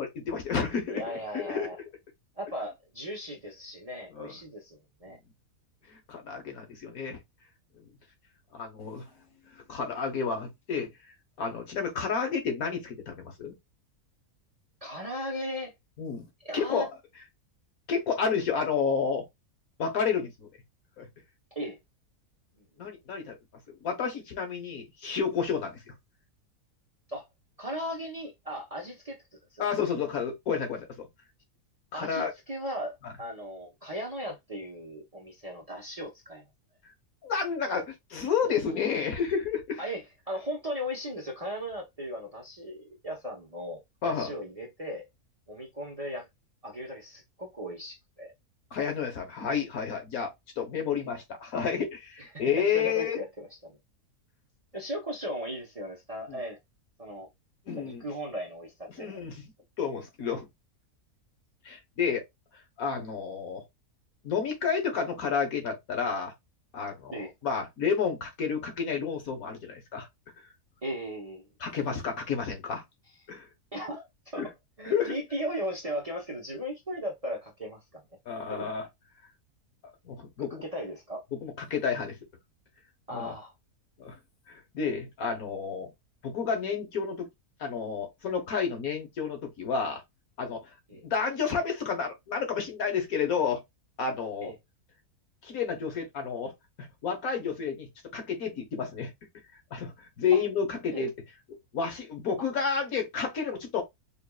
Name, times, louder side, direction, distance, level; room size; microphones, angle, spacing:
voice 1, 0.0-1.0 1.3-1.7 4.1-4.4 5.9-7.2 8.5-9.1 9.7-10.9 11.4-13.6 16.0-16.3 16.5-16.9 17.9-19.2 19.8-20.5 21.0-21.1 22.8-23.4 23.8-25.9 29.6-31.1 31.9-32.3 37.2-39.8 44.0-44.3 48.7-53.2 56.3-56.4 57.7-58.1 59.0-59.5 59.8-60.4 61.6-62.2 62.8-63.6 64.2-66.3 66.7-70.1 71.6-72.8 73.3-73.5 74.4-74.5 74.9-75.2 78.3-78.8 80.0-80.6 81.4-82.2 83.1-83.3 84.0-84.2 84.5-85.9 86.2-87.3 87.6-90.0 90.4-93.6 94.0-94.5 95.4-99.1 99.7-101.1 101.7-103.8, left 6 dB, 70° left, 1.5 m, -30 dB
voice 2, 0.9-1.8 2.4-5.2 9.0-9.1 14.8-15.7 16.4-16.9 21.5-21.8 27.1-27.3 27.6-30.0 31.9-36.5 39.8-40.0 40.3-45.1 45.5-46.3 46.6-48.3 52.2-53.8 54.7-56.6 57.0-57.3 57.8-59.2 67.1-67.3 70.8-71.5 73.7-74.5 74.8-78.0 78.5-78.8 80.5-81.2 83.1-83.5 90.9-91.0 94.4-94.5 100.3-100.4 100.9-101.1, equal, 30° right, 0.9 m, -37 dB
5.2 x 2.5 x 2.3 m
omnidirectional pair, 1.6 m